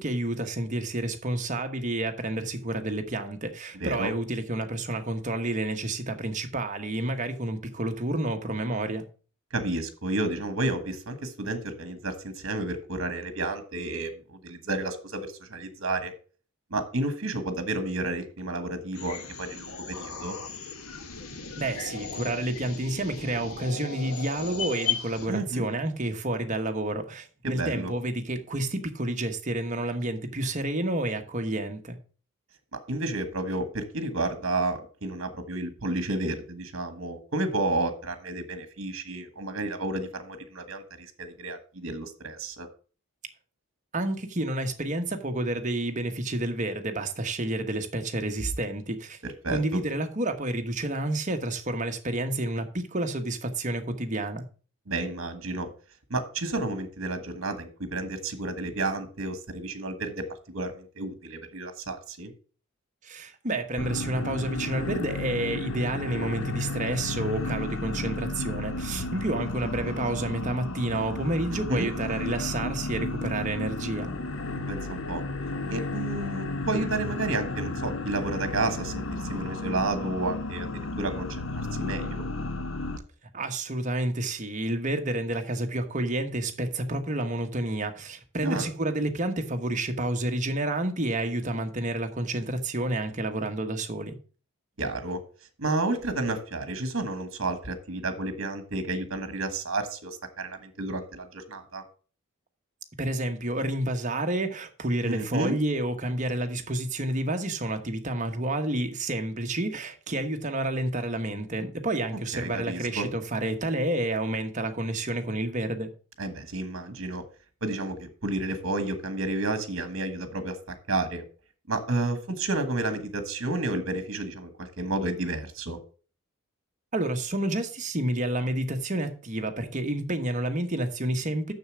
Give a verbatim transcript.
che aiuta a sentirsi responsabili e a prendersi cura delle piante, però è Vero? utile che una persona controlli le necessità principali, magari con un piccolo turno o promemoria. Capisco. Io diciamo poi ho visto anche studenti organizzarsi insieme per curare le piante e utilizzare la scusa per socializzare, ma in ufficio può davvero migliorare il clima lavorativo anche poi nel lungo periodo? Beh sì, curare le piante insieme crea occasioni di dialogo e di Mh-mh. collaborazione anche fuori dal lavoro. Che Nel tempo bello. vedi che questi piccoli gesti rendono l'ambiente più sereno e accogliente. Ma invece proprio per chi riguarda chi non ha proprio il pollice verde, diciamo, come può trarne dei benefici o magari la paura di far morire una pianta rischia di creargli dello stress? Anche chi non ha esperienza può godere dei benefici del verde, basta scegliere delle specie resistenti. Condividere Perfetto. la cura poi riduce l'ansia e trasforma l'esperienza in una piccola soddisfazione quotidiana. Beh, immagino. Ma ci sono momenti della giornata in cui prendersi cura delle piante o stare vicino al verde è particolarmente utile per rilassarsi? Beh, prendersi una pausa vicino al verde è ideale nei momenti di stress o calo di concentrazione. In più anche una breve pausa a metà mattina o pomeriggio può Mh-mh. aiutare a rilassarsi e recuperare energia. Pensa un po'. E, mhmm, può aiutare magari anche, non so, chi lavora da casa a sentirsi meno isolato o anche addirittura a concentrarsi meglio? Assolutamente sì, il verde rende la casa più accogliente e spezza proprio la monotonia. Prendersi Ah, cura delle piante favorisce pause rigeneranti e aiuta a mantenere la concentrazione anche lavorando da soli. chiaro. Ma oltre ad annaffiare, ci sono, non so, altre attività con le piante che aiutano a rilassarsi o staccare la mente durante la giornata? Per esempio, rinvasare, pulire le Mh-mh. foglie o cambiare la disposizione dei vasi sono attività manuali semplici che aiutano a rallentare la mente. E poi anche Okay, osservare la crescita o capisco. fare talee aumenta la connessione con il verde. Eh beh, sì, immagino. Poi diciamo che pulire le foglie o cambiare i vasi a me aiuta proprio a staccare. Ma, uhm, funziona come la meditazione o il beneficio, diciamo, in qualche modo è diverso? Allora, sono gesti simili alla meditazione attiva perché impegnano la mente in azioni semplici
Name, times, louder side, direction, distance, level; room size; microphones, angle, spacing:
voice 1, 0.0-9.0 21.6-32.0 43.9-49.2 49.5-54.4 63.0-74.1 83.3-94.2 103.0-115.9 126.9-131.5, right 1 dB, 35° right, 1.1 m, -30 dB
voice 2, 3.8-4.1 9.5-16.1 16.7-20.4 25.3-25.7 27.4-27.9 32.7-42.7 49.2-49.8 54.9-55.7 56.1-62.3 71.5-71.9 74.5-75.2 75.7-80.7 81.0-81.3 81.8-82.2 88.4-88.7 94.8-95.2 95.6-101.8 105.0-105.6 112.3-113.1 116.2-117.2 117.6-120.6 120.9-121.2 121.7-125.8, right 2 dB, 65° right, 1.3 m, -31 dB
sound 1, 18.9-25.3, left 6 dB, 85° left, 1.3 m, -36 dB
sound 2, 63.8-83.0, left 2 dB, 65° left, 0.8 m, -33 dB
6.8 x 6.7 x 6.0 m
head